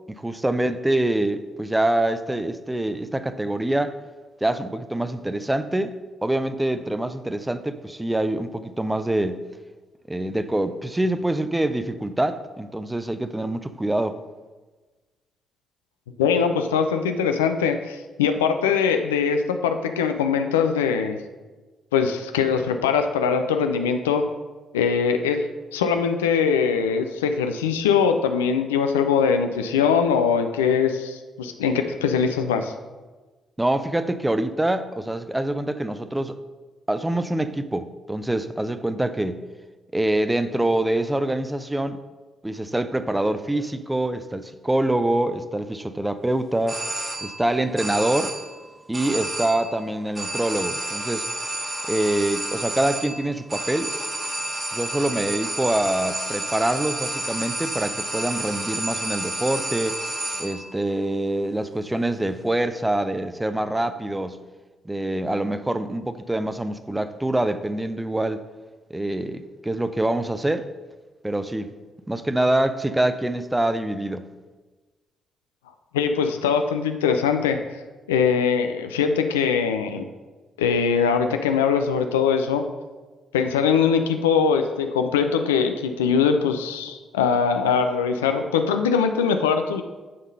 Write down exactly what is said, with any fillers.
y justamente pues ya este, este, esta categoría ya es un poquito más interesante. Obviamente entre más interesante pues sí hay un poquito más de, eh, de pues sí se puede decir que dificultad, entonces hay que tener mucho cuidado. Bueno, pues está bastante interesante. Y aparte de, de esta parte que me comentas de, pues, que los preparas para el alto rendimiento, eh, ¿es solamente es ejercicio o también llevas algo de nutrición o en qué es, pues, en qué te especializas más? No, fíjate que ahorita, o sea, haz haz de cuenta que nosotros ah, somos un equipo, entonces haz de cuenta que eh, dentro de esa organización, pues está el preparador físico, está el psicólogo, está el fisioterapeuta, está el entrenador y está también el nutrólogo. Entonces, eh, o sea, cada quien tiene su papel. Yo solo me dedico a prepararlos básicamente para que puedan rendir más en el deporte, este, las cuestiones de fuerza, de ser más rápidos, de a lo mejor un poquito de masa musculatura, dependiendo igual eh, qué es lo que vamos a hacer, pero sí, más que nada, sí cada quien está dividido. Oye, pues está bastante interesante. Eh, fíjate que eh, ahorita que me hablas sobre todo eso, pensar en un equipo este, completo que, que te ayude pues a, a realizar, pues prácticamente mejorar tu,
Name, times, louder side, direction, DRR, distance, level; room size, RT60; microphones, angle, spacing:
voice 1, 0.1-4.0 4.4-5.9 6.2-9.4 10.1-14.2 33.6-36.4 36.9-39.4 39.9-42.0 42.4-46.8 47.2-48.4 48.9-51.3 51.9-53.9 54.7-60.0 60.4-64.4 64.9-68.4 68.9-70.7 71.2-71.7 72.1-74.3, right 1 dB, 10° right, 10 dB, 0.5 m, -25 dB
voice 2, 16.2-21.2 21.9-24.3 24.7-25.5 25.7-32.7 75.9-77.6 78.1-80.1 80.6-82.6 83.3-89.8, left 6 dB, 75° left, 7 dB, 0.4 m, -22 dB
sound 1, 46.7-47.5 47.8-48.6 48.9-49.8 50.1-60.7, right 1 dB, 30° right, 1.5 m, -30 dB
9.4 x 3.6 x 5.4 m, 1.3 s
figure-of-eight pair, 40°, 0 cm